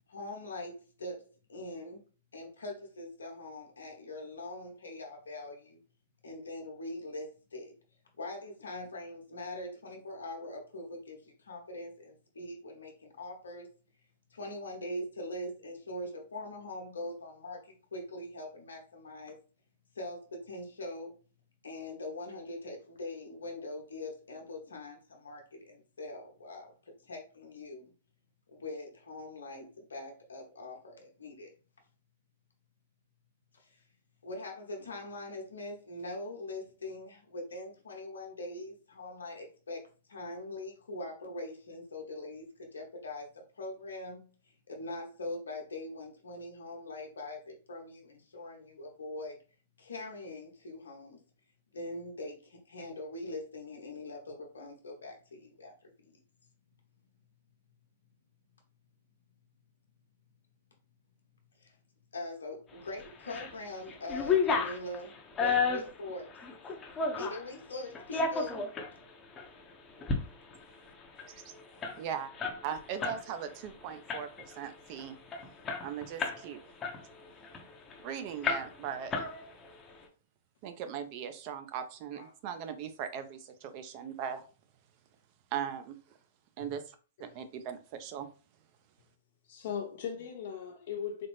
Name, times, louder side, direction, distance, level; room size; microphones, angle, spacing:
voice 1, 0.1-2.0 2.3-5.8 6.2-7.7 8.2-13.7 14.3-19.4 19.9-21.1 21.6-26.7 27.0-27.9 28.5-31.5 33.5-33.8 34.2-44.3 44.7-49.4 49.8-51.2 51.7-56.2 61.6-61.7 62.1-66.4 66.8-68.7, left 1 dB, 90° left, 0.9 m, -42 dB
sound 1, 63.0-63.5 63.9-67.4 67.9-68.9 69.4-69.5 69.9-70.2 70.5-70.6 70.9-73.2 73.5-73.7 74.1-74.5 75.0-75.1 75.3-76.4 76.8-78.0 78.4-78.8 79.1-79.7, left 5 dB, 20° left, 0.7 m, -32 dB
voice 2, 72.0-72.3 72.6-74.3 74.5-75.2 75.8-76.6 78.0-79.3 80.6-84.4 85.5-86.0 86.6-86.8 87.2-88.3, right 8 dB, 45° right, 0.6 m, -39 dB
voice 3, 89.5-91.3, left 8 dB, 60° left, 0.6 m, -38 dB
4.1 x 2.0 x 3.2 m
hypercardioid pair, 125°, 0 cm